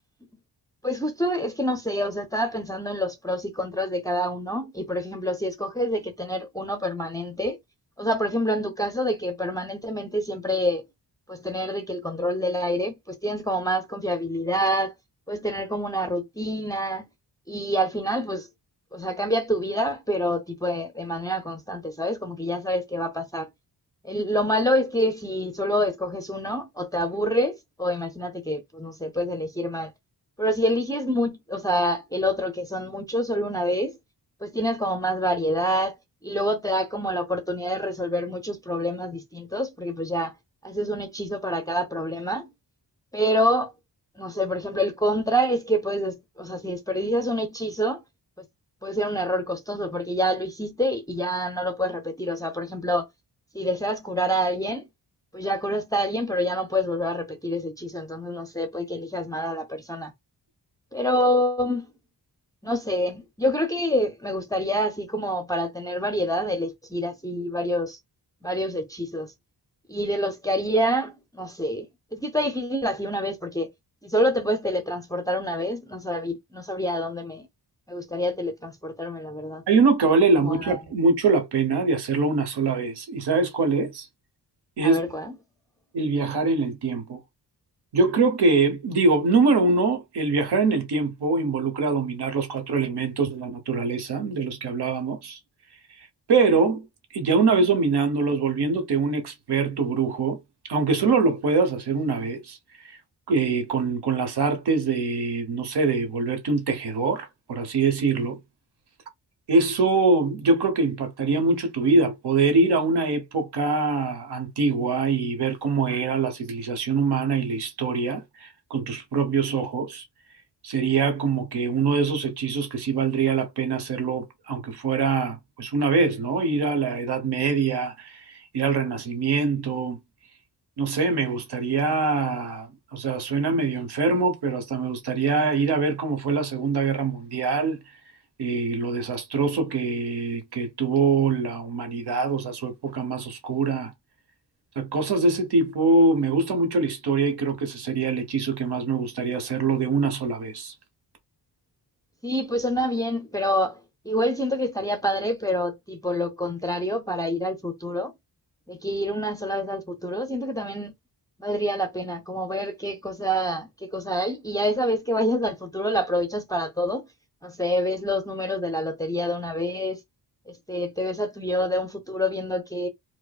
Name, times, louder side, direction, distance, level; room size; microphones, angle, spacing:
voice 1, 0.8-7.6 8.0-10.9 11.3-14.9 15.3-17.1 17.5-18.5 18.9-23.5 24.0-29.9 30.4-34.0 34.4-36.0 36.2-40.3 40.6-42.5 43.1-43.7 44.2-48.0 48.4-48.5 48.8-53.1 53.5-54.8 55.3-60.1 60.9-61.9 62.6-68.0 68.4-69.3 69.9-73.7 74.0-77.5 77.9-79.6 80.4-80.8 84.8-85.3 152.2-153.8 154.0-158.1 158.7-160.9 161.4-167.1 167.4-170.0 170.5-172.9, equal, 10° left, 0.4 m, -27 dB
voice 2, 79.7-84.1 84.8-85.0 85.9-87.2 87.9-95.4 96.3-96.9 97.1-100.4 100.7-102.6 102.8-103.0 103.3-108.4 109.5-120.0 120.6-130.0 130.8-137.8 138.4-143.9 144.8-150.7, right 4 dB, 70° right, 1.1 m, -23 dB
4.6 x 2.1 x 2.3 m
wide cardioid pair, 180°, 41 cm